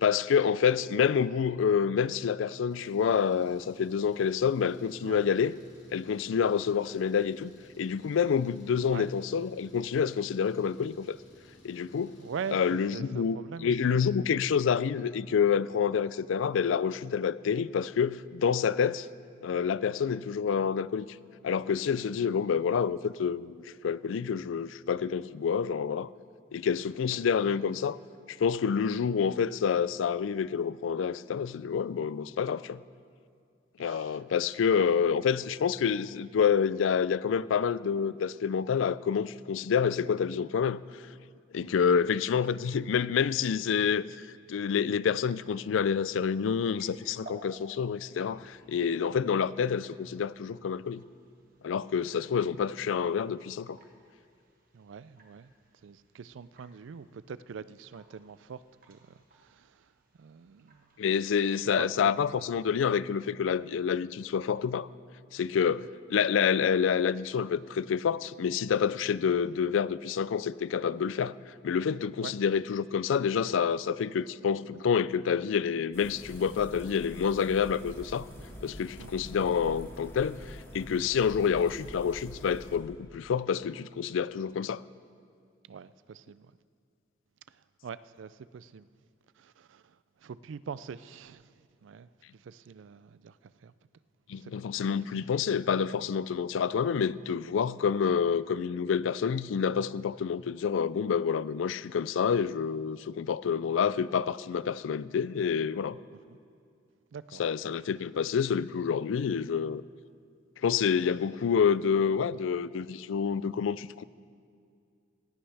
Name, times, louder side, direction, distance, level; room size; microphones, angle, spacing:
voice 1, 0.0-5.6 5.9-11.2 11.6-12.1 12.5-19.1 19.4-21.1 21.4-23.6 23.8-26.1 26.5-28.0 28.4-32.8 33.8-40.8 41.5-51.0 51.6-53.8 61.0-64.9 65.3-71.3 71.6-78.3 78.6-84.8 94.3-106.0 107.4-109.8 110.6-114.0, left 7 dB, 90° left, 0.4 m, -28 dB
Engine, 2.7-12.7, left 1 dB, 70° left, 2.6 m, -58 dB
voice 2, 12.2-14.1 27.1-27.2 33.8-34.2 34.8-35.2 41.6-41.7 54.7-55.5 55.8-58.6 58.9-59.8 60.2-60.9 61.5-62.1 72.2-72.4 79.0-79.2 85.7-86.5 87.8-88.9 89.4-90.0 90.2-91.5 91.8-93.4 93.6-93.7 94.4-94.5 106.3-106.4 107.1-107.4, right 6 dB, 80° right, 0.4 m, -43 dB
sound 1, 45.8-64.5, right 2 dB, 50° right, 1.5 m, -59 dB
sound 2, 75.9-82.8, equal, 15° left, 2.3 m, -46 dB
17.5 x 15.5 x 3.4 m
head